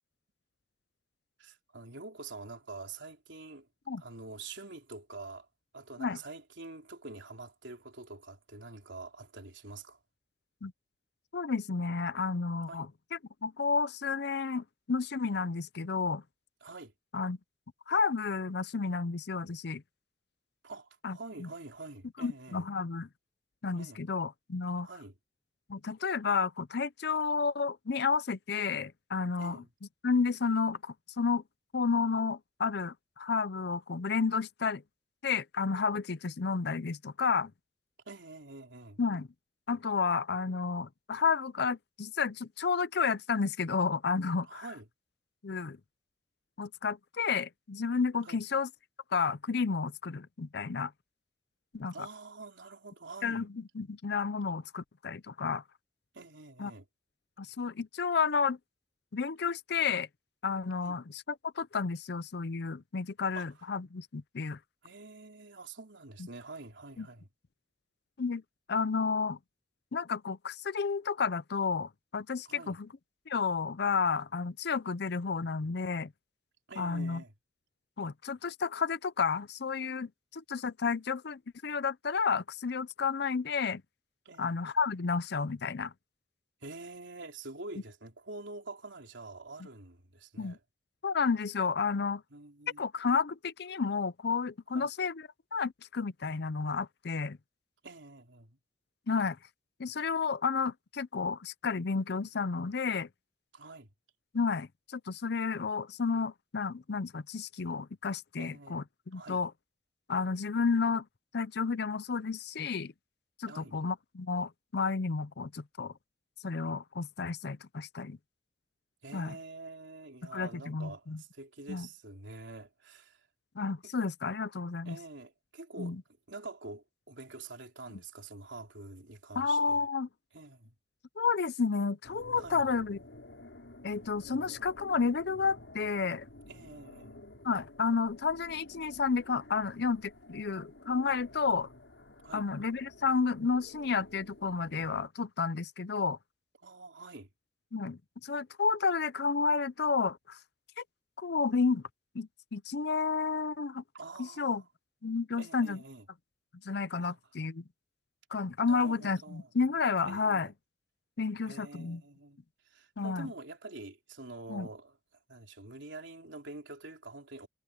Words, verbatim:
あの、洋子さんはなんか最近、あの、趣味とか、あとはなんはい。か最近特にハマってることとかって何かあったりしますか？そうですね。あはい。の、結構ここ数年の趣味なんですけど、はい。あの、ハーブが趣味なんですよ、私。あ、あ、はい、はい、はい。ええ、植物のハーブなんですけええ、ど、あの、はい。例えば、こう体調に合わせて、あの、ええ、自分でその、こその効能のあるハーブをこうブレンドしたりで、あの、ハーブティーとして飲んだりですとか、ええ、ええ、ええ、はい。あとは、あの、ハーブから、実はちょ、ちょうど今日やってたんですけど、あの、はい、うんを使って、自分でこう化はい。粧水とかクリームを作るみたいな、なんか、ああ、なるほど、はい。的なものを作ったりとか、ええ、あ、ええ、あそう、一応、あの、勉強して、あはい。の、資格を取ったんですよ。そういうメディカルあ、ハーブリストっていう。ええ、あ、そうなんですね。はい、はい、はい。で、あの、なんかこう、薬とかだと、私結はい。構副作用が、あの、強く出る方なんで、えあの、え、こう、ちょっとした風邪とか、そういう、ちょっとした体調不不良だったら、薬を使わないで、ええ、あの、ハーブで治しちゃおうみたいな。ええ、すごいですね。効能がかなりじゃああるんですうんね。そうなんですよ。あの、うん、結構科学的にも、こう、こはい。の成分が効くみたいなのがあって、ええ、ええ、はい。で、それを、あの、結構しっかり勉強したので、はい。はい。ちょっとそれを、その、なん、なんですか、知識を活かしえて、こえ、う、ちゃんはい。と、あの、自分の体調不良もそうですし、ちょっとこう、はい。ま、もう周りにもこう、ちょっと、それをお伝えしたりとかしたり、はい。ええ、いや役立ー、ててもらってなんかます。素敵ではい。すね。あ、そうですか。ありがとうございます。ええ、結構うん。長くお勉強されたんですか、そのハーブにあ関して。あ、ええ、そうですね。トーはい。タル、えっと、その資格もレベルがあって、ええ、はい。あの、単純にいち、に、さんでか、あの、よんっていう考えると、はい。あの、レベルさんのシニアっていうところまでは取ったんですけど、ああ、はい。はい。それトータルで考えると、結構勉、い一年以上ああ、勉強ええ、したんじゃ、ええ、ええ、じゃないかなっていう感じ。あんまなるり覚えてないですけど、ほど。いちねんぐらいは、はい、ええ、勉強したと思ええ、う。はい。まあでも、やっぱり、そはい。の、なんでしょう、無理やりの勉強というか、本当に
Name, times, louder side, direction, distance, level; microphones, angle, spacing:
voice 1, 1.4-3.7 4.0-5.5 5.7-10.0 12.7-12.9 16.6-16.9 20.6-22.6 23.7-24.0 24.8-25.2 29.4-29.7 38.1-39.0 44.4-44.9 48.2-48.4 51.9-53.5 56.1-56.9 60.8-61.0 63.4-63.5 64.8-67.3 72.5-72.8 76.7-77.3 84.3-84.5 86.6-90.6 92.3-92.9 94.7-94.9 97.8-98.6 103.5-103.9 108.4-108.8 109.1-109.4 113.5-113.8 119.0-123.3 124.8-126.0 126.3-129.8 130.3-130.7 132.3-132.7 136.5-137.2 142.2-142.5 146.6-147.3 153.9-154.6 155.4-156.1 157.0-157.2 158.7-159.5 160.0-160.5 161.4-165.0 165.3-167.5, right 3 dB, 85° right, 3.5 m, -46 dB
voice 2, 11.3-12.9 13.4-16.2 17.1-17.4 17.9-19.8 21.0-21.5 22.2-23.1 23.6-24.9 25.7-29.6 30.0-31.4 31.7-34.8 35.2-37.5 39.0-39.3 39.7-44.6 45.4-45.8 46.6-48.7 49.1-50.9 51.7-51.9 53.2-55.6 56.6-56.7 57.4-58.6 59.1-60.1 60.4-64.6 67.0-67.1 68.2-68.4 68.7-69.4 69.9-72.9 73.3-76.1 76.8-77.2 78.0-83.8 84.4-85.9 90.4-90.6 91.0-92.2 92.8-97.4 99.1-99.4 99.8-103.1 104.3-109.5 110.1-111.1 111.3-112.9 113.4-115.9 116.4-118.2 119.1-119.4 120.3-121.2 121.7-121.9 123.6-125.0 125.8-126.0 129.4-130.1 131.2-133.0 133.8-136.3 137.4-141.7 142.3-146.2 147.7-150.4 150.8-150.9 151.2-151.8 152.1-153.8 154.2-154.6 155.0-155.8 156.6-157.6 158.3-160.5 161.2-162.0 163.0-163.3 164.5-164.7, left 5 dB, 60° left, 0.6 m, -31 dB
sound 1, 132.0-145.1, left 1 dB, 80° left, 4.6 m, -52 dB
head